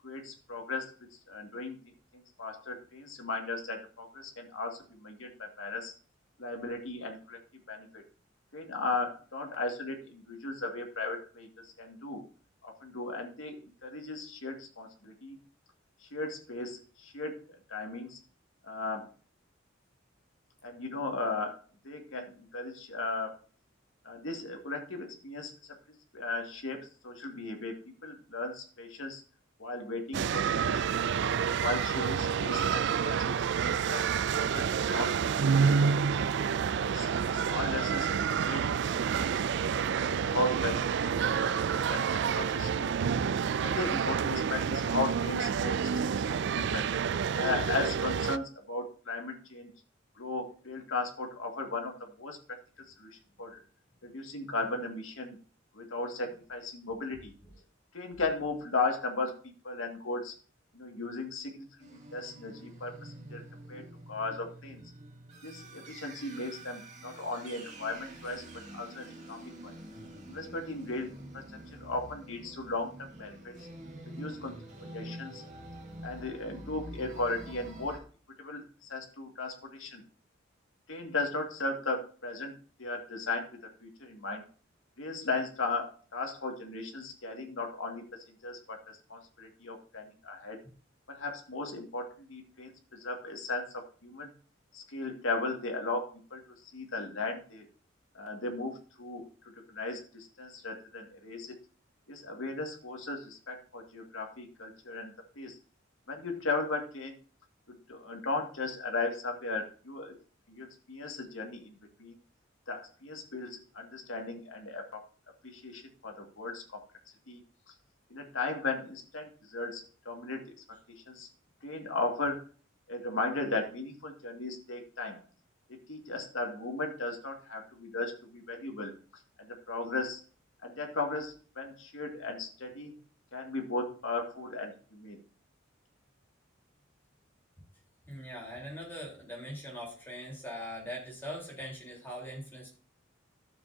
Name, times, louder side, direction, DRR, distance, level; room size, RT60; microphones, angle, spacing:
voice 1, 0.0-0.9 1.3-1.8 2.1-5.9 6.4-7.4 7.7-8.0 8.5-12.2 12.6-15.4 16.0-18.2 18.6-19.1 20.6-21.6 21.8-23.4 24.0-25.5 26.1-27.7 28.0-29.2 29.6-31.0 31.5-35.8 36.1-36.3 36.8-38.6 39.1-39.5 39.9-42.9 43.5-46.9 47.3-49.7 50.2-52.4 53.0-53.1 53.4-53.6 54.0-55.4 55.7-57.3 57.9-60.3 60.7-63.4 63.7-64.8 65.4-69.7 70.3-71.4 71.8-73.5 74.0-74.6 74.8-75.4 76.0-78.0 78.4-80.0 80.9-82.5 82.8-84.4 85.0-88.0 88.4-90.6 91.1-94.3 94.7-97.7 98.1-99.3 99.7-101.5 102.1-105.6 106.1-107.2 107.7-110.1 110.5-112.2 112.7-115.0 115.4-116.8 117.3-117.4 118.1-120.5 121.1-121.3 121.6-122.4 122.9-125.2 125.7-128.9 129.4-130.2 130.6-133.0 133.3-135.2, left 3 dB, 85° left, 2 dB, 2.1 m, -36 dB
sound 1, 30.1-48.4, right 7 dB, 60° right, 0.4 m, -29 dB
sound 2, 61.8-78.0, right 1 dB, 40° right, 2.5 m, -47 dB
voice 2, 138.1-142.7, equal, 10° left, -2 dB, 4.0 m, -41 dB
12.5 x 7.5 x 2.8 m, 0.39 s
head